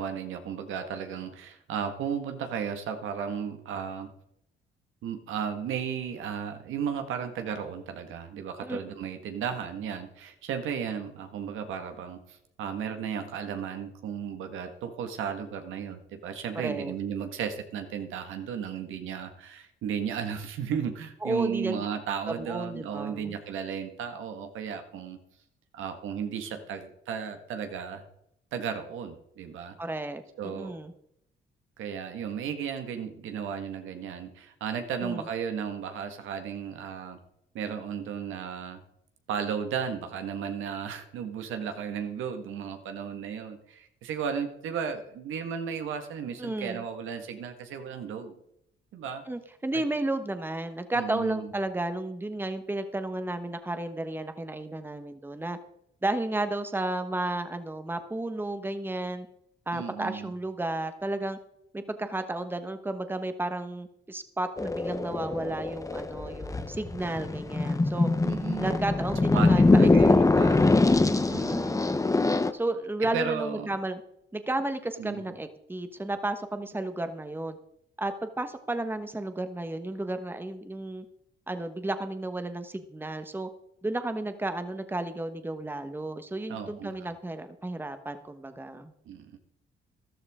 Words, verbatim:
ninyo kumbaga talagang, ah, pumupunta kayo sa parang, ah, hmm, ah, may, ah, yung mga parang taga roon talaga, 'di ba, katulad Mm. ng may tindahan 'yan. Siyempre 'yan, ah, kumbaga para bang, ah, meron na 'yang kaalaman kumbaga tungkol sa lugar na 'yon, 'di ba? Siyempre hindi Korek. naman 'yan magse-set ng tindahan do'n ng hindi niya hindi niya alam yung Oo, yung 'di niya mga tao doon, 'di ba? oo, hindi niya kilala yung tao o kaya kung, ah, kung hindi siya tag ta talaga taga roon, 'di ba? Korek, So, mm. kaya 'yun maigi 'yang gan ginawa niyo na ganiyan. Ah, nagtanong ba Hmm. kayo ng baka sakaling, ah, meron dun na pa-load-an baka naman na naubusan lang kayo ng load nung mga panahon na 'yon. Kasi kung ano 'di ba, di naman maiwasan, eh, minsan kaya Hmm. nawawalan ng signal kasi walang load, 'di ba? Hmm, hindi At may load naman. Nagkataon lang Mm. talaga nung yun nga yung pinagtanungan namin na karenderya na kinainan namin dun na dahil nga daw sa ma-ano, mapuno ganiyan, ah, pataas yung Mm. lugar, talagang may pagkakataon dan or kumbaga may parang spot na biglang nawawala yung ano, yung signal, ganiyan. So, Mm, nagkataon din naman spotted talaga yung lugar. So, Eh, lalo na nung pero nagkamal nagkamali kasi kami ng Mm. exit, so napasok kami sa lugar na yun. At pagpasok pa lang namin sa lugar na yun, yung lugar na yung yung ano, bigla kaming nawalan ng signal. So, dun na kami nagka-ano, nagkaligaw-ligaw lalo. So, yun dun Oo kami nga. naghira nahirapan kumbaga. Mm.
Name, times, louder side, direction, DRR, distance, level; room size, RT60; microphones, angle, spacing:
voice 1, 0.0-4.1 5.0-25.2 25.7-28.0 28.5-29.7 30.4-30.7 31.8-37.2 37.5-38.8 39.3-48.4 48.9-49.2 49.7-49.8 50.9-51.5 59.7-60.3 68.2-68.8 69.3-70.7 71.1-71.5 73.0-73.7 75.0-75.2 86.5-87.1 89.1-89.4, right 7 dB, 85° right, 6 dB, 1.7 m, -34 dB
voice 2, 16.6-16.9 21.2-21.9 22.3-23.3 29.8-30.9 35.0-35.3 46.4-46.8 49.2-55.6 56.0-59.3 59.7-61.4 61.7-68.1 68.6-70.2 71.3-72.2 72.5-74.0 74.3-77.6 78.0-81.1 81.5-83.5 83.8-88.9, right 2 dB, 10° right, 9 dB, 1.2 m, -33 dB
sound 1, 64.6-72.5, left 3 dB, 15° left, 0.9 m, -23 dB
14.0 x 12.5 x 3.7 m, 0.76 s
cardioid pair, 90°, 20 cm